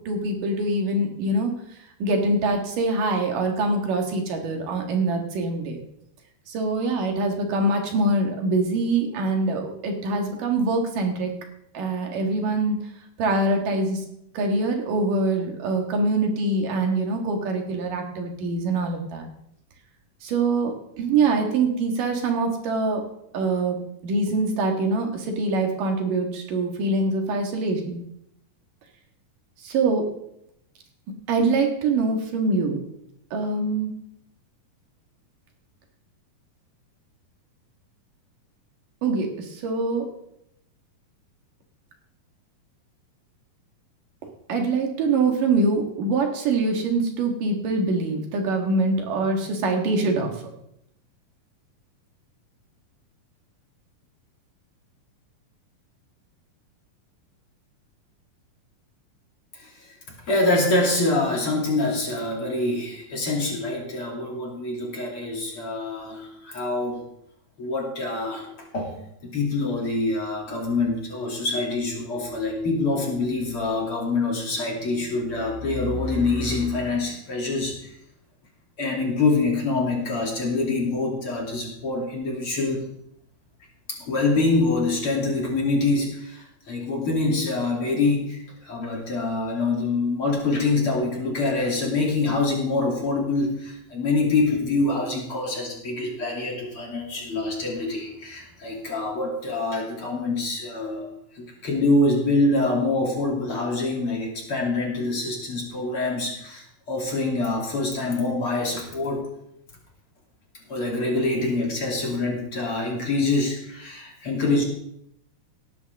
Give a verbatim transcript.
two people to even, you know, get in touch, say hi, or come across each other on, in that same day. So yeah, it has become much more busy, and uh, it has become work centric. Uh, everyone prioritizes career over uh, community and, you know, co-curricular activities and all of that. So yeah, I think these are some of the uh, reasons that, you know, city life contributes to feelings of isolation. So I'd like to know from you. Um, okay, so I'd like to know from you, what solutions do people believe the government or society should offer? Yeah, that's that's uh, something that's uh, very essential, right? Uh, what, what we look at is uh, how what uh, the people or the uh, government or society should offer. Like people often believe uh, government or society should uh, play a role in easing financial pressures and improving economic uh, stability, both uh, to support individual well-being or the strength of the communities. Like opinions uh, vary, uh, but uh, you know the multiple things that we can look at is uh, making housing more affordable. Like many people view housing costs as the biggest barrier to financial uh, stability. Like uh, what uh, the governments uh, can do is build uh, more affordable housing, like expand rental assistance programs, offering uh, first-time home buyer support, or like regulating excessive rent uh, increases, encourage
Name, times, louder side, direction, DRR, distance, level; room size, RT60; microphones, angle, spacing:
voice 1, 0.1-1.5 2.0-5.8 6.5-11.3 11.7-12.8 13.2-14.0 14.3-19.3 20.2-23.0 23.3-28.0 29.6-30.1 31.3-32.8 33.3-33.9 39.0-40.1 44.5-50.3, right 3 dB, 75° right, 3 dB, 3.4 m, -24 dB
voice 2, 59.5-59.9 60.3-67.0 67.6-68.9 69.2-78.0 78.8-82.9 83.9-109.3 110.7-114.6, left 2 dB, 40° left, -2 dB, 3.5 m, -25 dB
17.5 x 12.0 x 3.6 m, 0.76 s
omnidirectional pair, 3.9 m